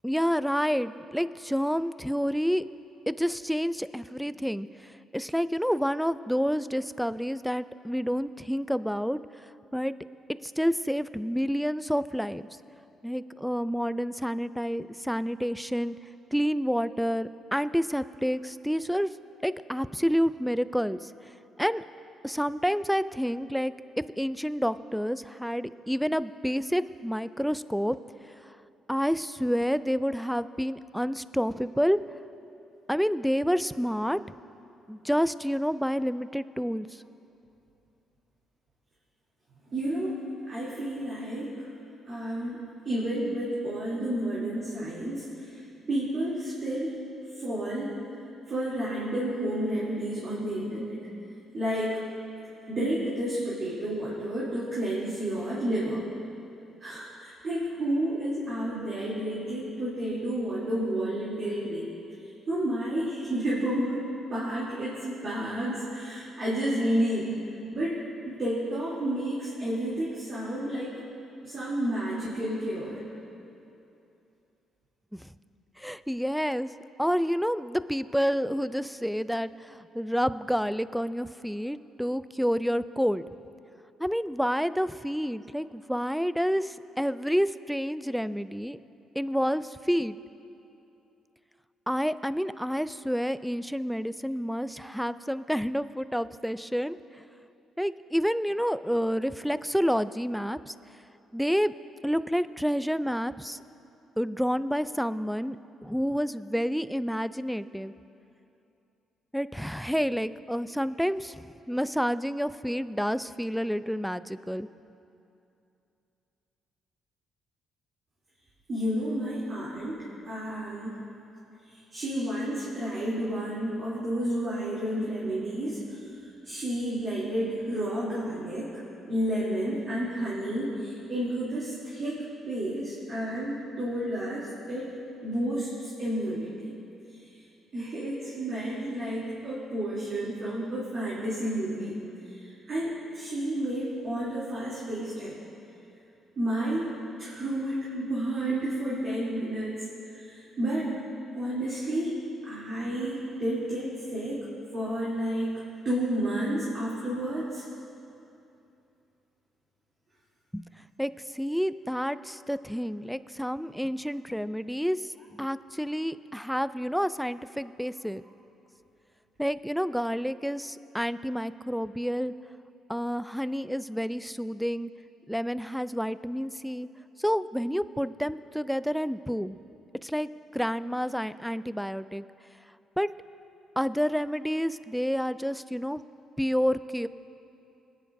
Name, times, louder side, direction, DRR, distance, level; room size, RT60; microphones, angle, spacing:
voice 1, 0.0-2.7 3.1-4.7 5.1-9.9 10.4-12.5 13.0-16.0 16.3-19.1 19.4-21.1 21.6-21.8 22.2-23.7 24.2-28.0 28.4-28.5 28.9-32.0 32.9-34.2 34.9-37.0 75.1-75.3 75.8-76.7 77.0-83.2 84.0-88.8 89.2-90.2 91.9-97.0 97.8-100.7 101.3-101.7 102.0-103.6 104.2-105.6 105.8-107.9 109.3-114.7 160.5-160.6 161.0-168.2 169.4-172.3 172.9-174.9 175.3-176.9 177.2-179.6 180.0-182.2 183.0-183.1 183.8-186.0 186.4-187.1, equal, ahead, 14 dB, 0.3 m, -29 dB
voice 2, 39.7-40.1 40.5-41.7 42.0-42.6 42.8-45.6 45.9-46.9 47.3-47.9 48.5-51.0 51.5-52.0 52.7-56.0 56.8-61.9 62.5-64.0 64.3-67.3 67.7-70.9 71.4-73.0 118.7-120.0 120.2-121.0 121.9-125.8 126.4-128.7 129.1-132.2 132.5-134.9 135.2-136.7 137.7-142.0 142.3-145.4 146.4-149.8 150.0-150.9 151.3-152.1 152.4-154.4 154.7-157.6, right 1 dB, 50° right, -9 dB, 2.9 m, -31 dB
21.5 x 10.0 x 2.6 m, 2.8 s
cardioid pair, 90°, 0 cm